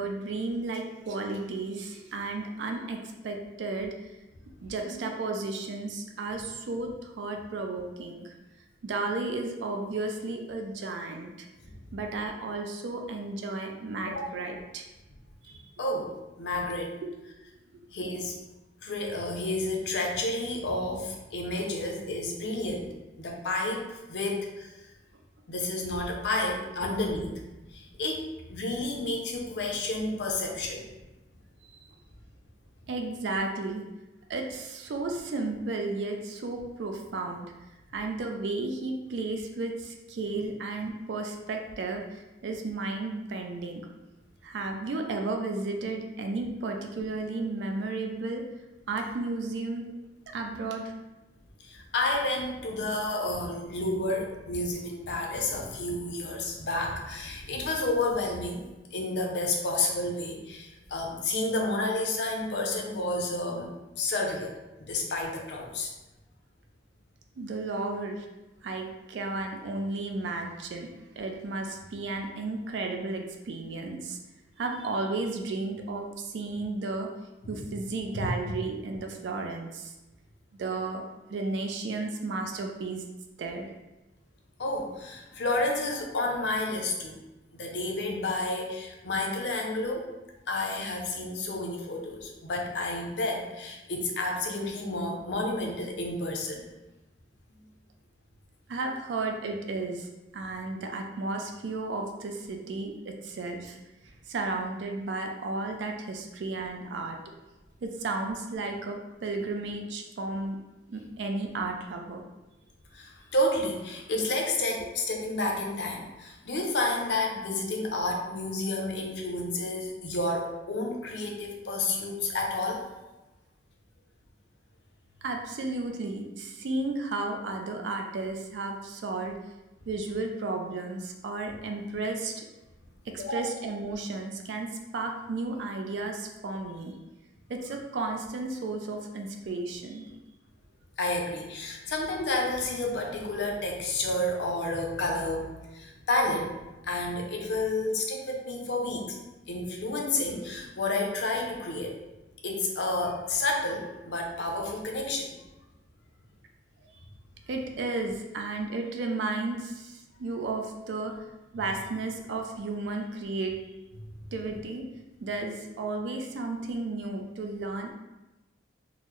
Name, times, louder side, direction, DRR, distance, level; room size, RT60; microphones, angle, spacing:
voice 1, 0.0-4.1 4.6-8.3 8.8-11.5 11.9-14.9 15.4-15.6 17.7-17.9 26.8-26.9 31.7-31.8 32.9-33.9 34.3-37.5 37.9-43.8 44.4-48.4 48.9-49.9 50.3-50.9 67.4-68.3 68.6-70.9 71.2-74.2 74.6-77.1 77.5-79.9 80.6-81.0 81.3-83.0 83.4-83.7 98.7-103.8 104.0-107.2 107.8-110.6 110.9-112.2 125.2-129.4 129.9-132.5 133.1-137.0 137.5-140.1 157.5-161.1 161.5-163.5 164.3-164.8 165.2-167.9, right 3 dB, 80° right, 3 dB, 0.4 m, -33 dB
voice 2, 15.8-16.1 16.4-17.0 17.9-18.4 18.8-24.7 25.5-27.4 27.7-30.8 40.4-40.5 51.6-63.7 64.0-65.9 77.5-77.6 84.6-87.2 87.5-90.1 90.5-96.6 112.9-122.8 133.2-133.5 141.0-146.5 146.8-149.2 149.5-152.0 152.4-155.3 164.0-164.3, left 2 dB, 70° left, 1 dB, 0.6 m, -30 dB
3.7 x 2.0 x 3.0 m, 1.0 s
head